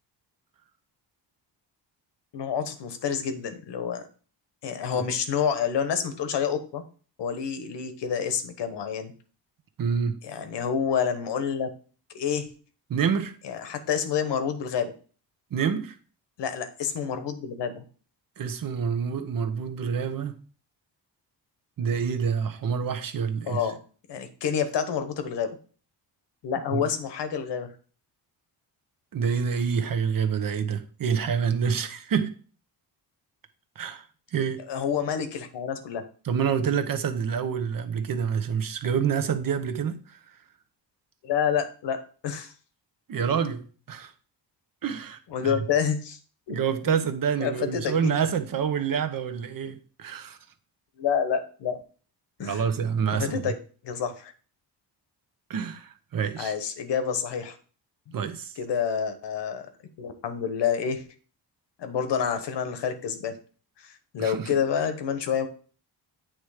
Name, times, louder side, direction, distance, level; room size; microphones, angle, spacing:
voice 1, 2.3-4.0 4.6-6.8 7.2-9.1 10.2-11.7 12.1-12.5 13.4-14.9 16.4-17.8 23.5-23.8 24.1-25.5 26.4-27.7 34.7-36.0 41.2-42.5 45.3-46.2 46.5-46.6 47.4-48.1 51.0-51.8 52.4-52.6 53.1-53.5 53.8-54.3 56.4-57.6 58.1-58.2 58.6-59.7 60.0-61.0 61.8-63.3 63.8-65.5, left 7 dB, 80° left, 1.1 m, -28 dB
voice 2, 9.8-10.2 12.9-13.3 15.5-16.0 18.4-20.4 21.8-23.7 26.7-26.8 29.1-32.3 33.8-34.6 36.2-40.4 43.1-43.6 43.9-44.1 44.8-45.6 46.5-50.4 52.4-53.5 55.5-56.5 58.1-58.6 64.2-64.6, right 7 dB, 55° right, 0.8 m, -27 dB
8.8 x 3.2 x 4.9 m
cardioid pair, 115°, 41 cm